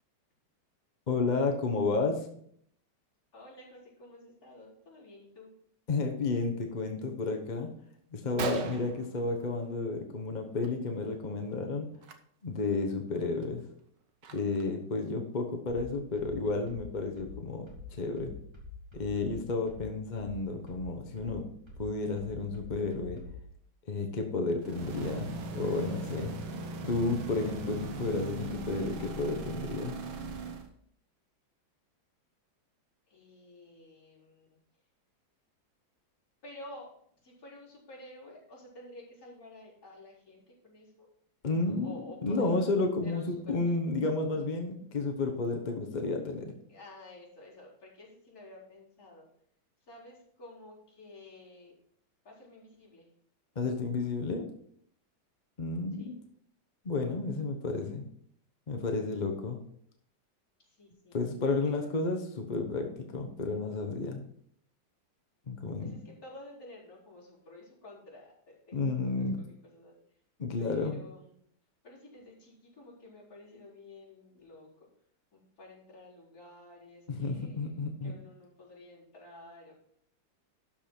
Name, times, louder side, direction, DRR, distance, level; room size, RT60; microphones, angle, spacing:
voice 1, 1.1-2.3 5.9-7.7 8.1-11.9 12.4-13.7 14.3-18.3 18.9-21.4 21.8-23.2 23.9-26.3 26.8-30.0 41.4-41.9 42.2-46.5 53.6-54.5 55.6-56.2 56.8-58.0 58.7-59.6 61.1-64.2 65.5-65.9 68.7-69.4 70.4-71.0 77.1-78.1, left 3 dB, 35° left, 3 dB, 0.8 m, -32 dB
voice 2, 3.3-5.5 33.1-34.6 36.4-36.9 37.2-41.1 41.6-42.5 43.0-43.7 46.7-49.3 49.9-51.7 52.2-53.1 56.0-56.2 60.7-61.9 65.8-69.9 70.6-71.4 71.8-74.7 75.3-79.7, left 1 dB, 50° left, -8 dB, 4.7 m, -51 dB
Gunshot gunfire, 7.7-7.8 8.1-8.2 8.4-10.0 10.3-10.7 10.9-11.2 11.9-12.1 12.7-12.8 13.2-14.8, right 6 dB, 65° right, 1.5 m, -40 dB
sound 1, 15.7-23.5, left 4 dB, 15° right, 2.6 m, -46 dB
sound 2, 24.6-30.7, right 2 dB, 85° right, 1.9 m, -39 dB
12.0 x 5.5 x 4.4 m, 0.65 s
omnidirectional pair, 2.1 m